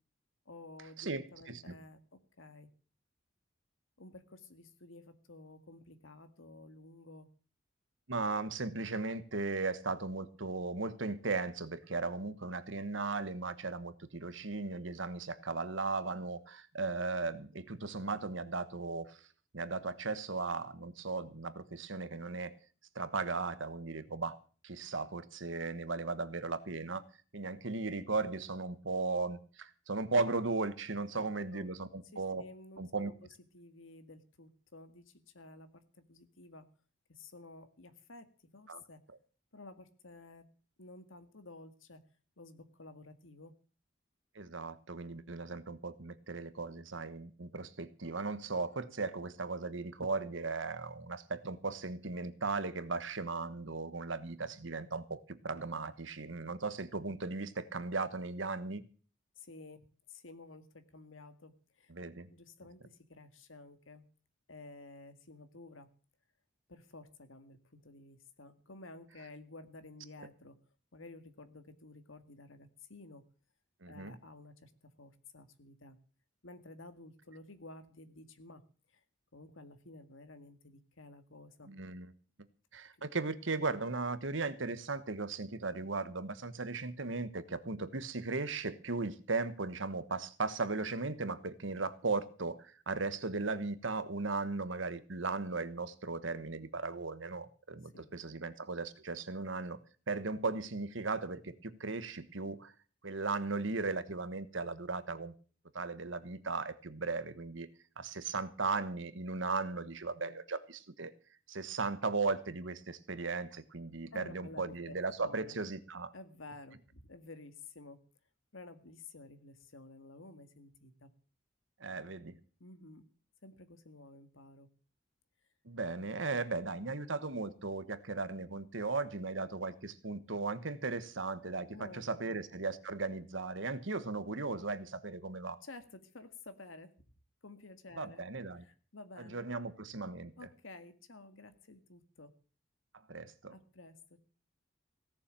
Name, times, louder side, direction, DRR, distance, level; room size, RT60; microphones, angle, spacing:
voice 1, 0.5-2.7 4.0-7.3 31.1-31.7 32.1-36.7 37.1-38.3 38.5-39.0 39.5-40.5 40.8-42.0 42.4-43.5 59.4-59.8 60.1-61.9 62.3-64.0 64.5-65.9 66.7-70.6 70.9-73.2 73.9-76.0 76.4-78.6 78.9-79.0 79.3-81.7 97.9-98.1 114.1-115.6 116.1-116.8 117.1-118.0 118.5-121.1 122.6-123.0 123.4-124.7 131.7-132.4 135.6-136.9 137.4-138.2 138.6-139.5 140.4-142.3 143.5-143.9, left 2 dB, 80° left, 10 dB, 1.9 m, -52 dB
voice 2, 1.0-1.8 8.1-19.2 19.5-22.5 22.9-24.4 24.6-27.0 27.3-32.4 32.8-33.1 38.7-38.8 44.3-58.8 61.9-62.3 73.8-74.2 81.7-82.1 82.7-99.8 100.1-102.7 103.0-105.3 105.7-107.7 108.0-111.1 111.5-116.1 121.8-122.4 125.6-135.6 138.0-138.6 139.2-140.3 143.1-143.5, right 3 dB, 70° right, 14 dB, 1.3 m, -37 dB
17.0 x 7.2 x 8.8 m, 0.39 s
head